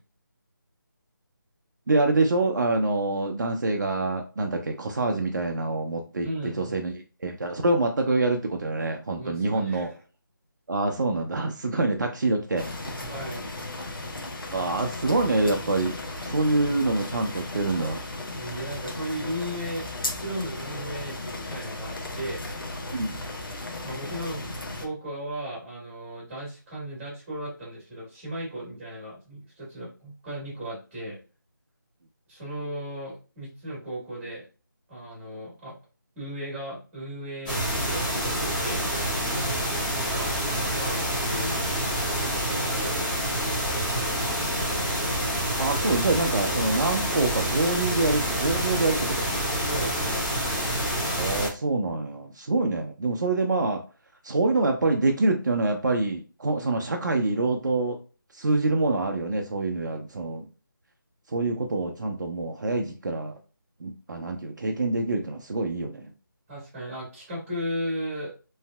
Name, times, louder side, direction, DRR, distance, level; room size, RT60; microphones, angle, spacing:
voice 1, 1.9-9.9 10.7-13.0 14.5-15.9 16.2-18.0 22.9-23.2 45.6-49.4 51.1-53.8 54.2-58.0 58.3-60.4 61.3-63.3 63.8-66.1, right 2 dB, 60° right, 3 dB, 0.5 m, -26 dB
voice 2, 6.2-6.8 9.2-9.9 13.0-13.5 18.3-22.4 23.8-31.2 32.3-34.5 34.9-35.7 36.1-38.8 40.1-40.3 40.7-43.1 44.0-44.8 49.6-50.2 66.5-68.3, equal, 10° right, -5 dB, 1.5 m, -36 dB
sound 1, 12.6-24.9, left 2 dB, 85° left, 0.9 m, -36 dB
sound 2, 37.5-51.5, equal, 25° left, 1.2 m, -27 dB
3.1 x 2.7 x 2.3 m, 0.34 s
figure-of-eight pair, 160°, 11 cm